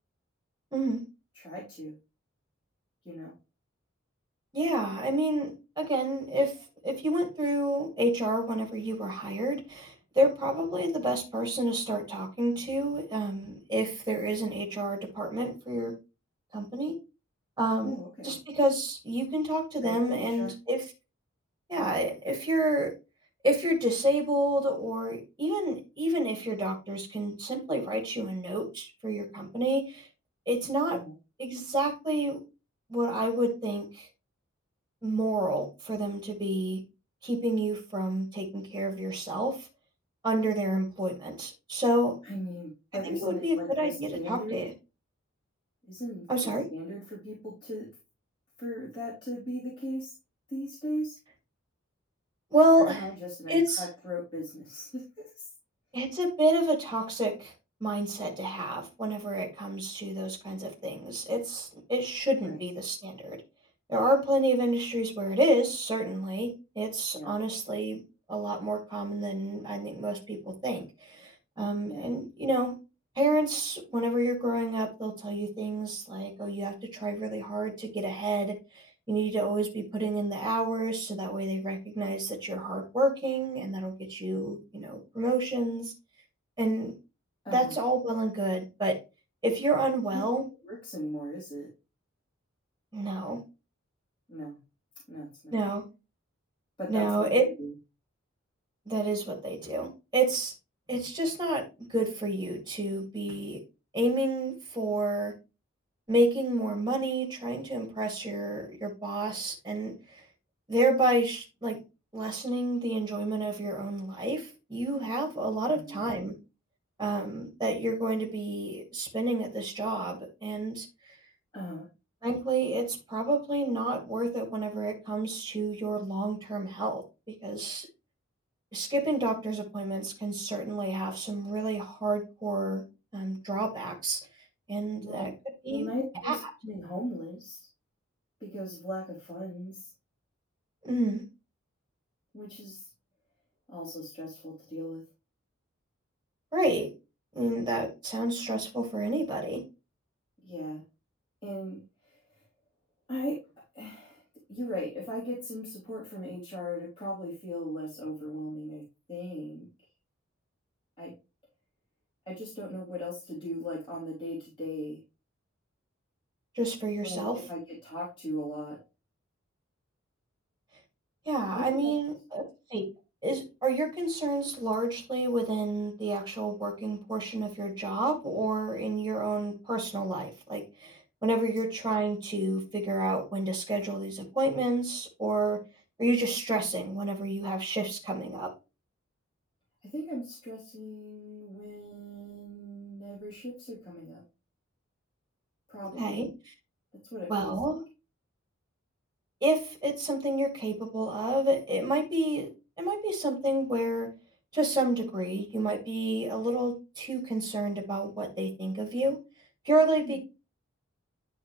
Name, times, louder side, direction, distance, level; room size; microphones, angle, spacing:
voice 1, 0.7-1.0 4.5-15.9 16.5-16.9 17.6-18.0 18.2-20.8 21.7-22.9 23.4-30.1 30.5-31.0 31.4-32.4 32.9-34.1 35.0-36.8 37.2-39.7 40.2-42.2 43.1-44.7 46.3-46.7 52.5-53.0 53.5-53.9 55.9-57.5 57.8-63.4 63.9-68.0 68.3-72.7 73.2-85.9 86.6-86.9 87.5-89.0 89.4-90.4 92.9-93.4 95.5-95.8 96.9-97.4 98.9-100.5 100.9-103.6 103.9-105.3 106.1-110.2 110.7-111.8 112.1-116.3 117.0-120.9 122.2-127.9 128.7-132.8 133.1-134.2 134.7-135.3 135.6-135.9 136.2-136.4 140.8-141.2 146.5-146.9 147.3-149.6 166.5-167.4 171.3-172.8 173.2-185.6 186.0-188.5 196.0-196.5 197.3-197.8 199.4-202.5 202.8-204.1 204.5-209.2 209.6-210.2, right 1 dB, 20° right, 2.4 m, -29 dB
voice 2, 1.4-1.9 3.0-3.3 10.7-10.8 17.8-18.4 19.8-20.5 30.9-31.1 42.2-44.6 45.9-47.9 48.6-50.1 50.5-51.2 52.8-55.1 55.3-55.4 62.4-62.6 67.2-67.3 71.9-72.1 87.4-87.8 90.6-91.7 94.3-94.6 95.1-95.6 96.8-97.7 115.7-116.1 121.5-121.9 135.0-135.3 135.7-137.7 138.4-139.9 142.3-142.9 143.7-145.0 150.4-150.8 151.4-152.2 153.1-153.4 153.7-154.2 154.5-158.8 159.1-159.7 161.0-161.1 162.3-165.0 167.0-168.8 171.5-171.9 172.4-172.5 189.8-194.2 195.7-196.2 197.1-197.5 210.1-210.2, equal, 25° left, 3.6 m, -38 dB
11.5 x 4.5 x 3.2 m
head